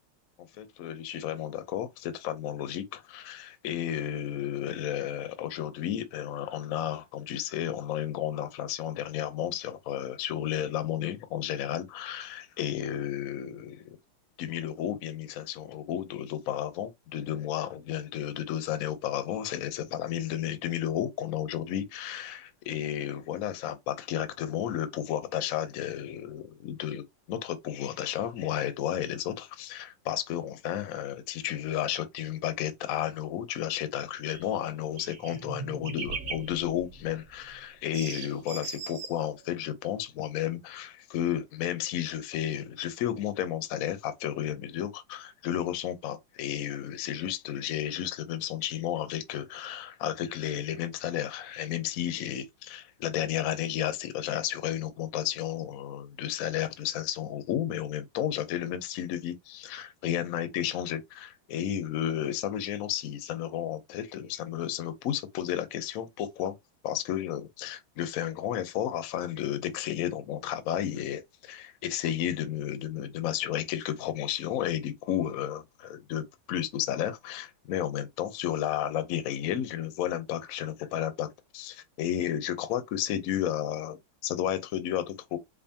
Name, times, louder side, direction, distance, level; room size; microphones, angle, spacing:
voice 1, 0.6-14.0 14.4-66.5 66.8-81.3 81.5-85.4, left 11 dB, 70° left, 0.8 m, -32 dB
sound 1, 34.3-34.5 34.8-37.5 37.9-39.5, right 4 dB, 50° right, 1.0 m, -39 dB
4.6 x 2.6 x 2.7 m
omnidirectional pair, 2.3 m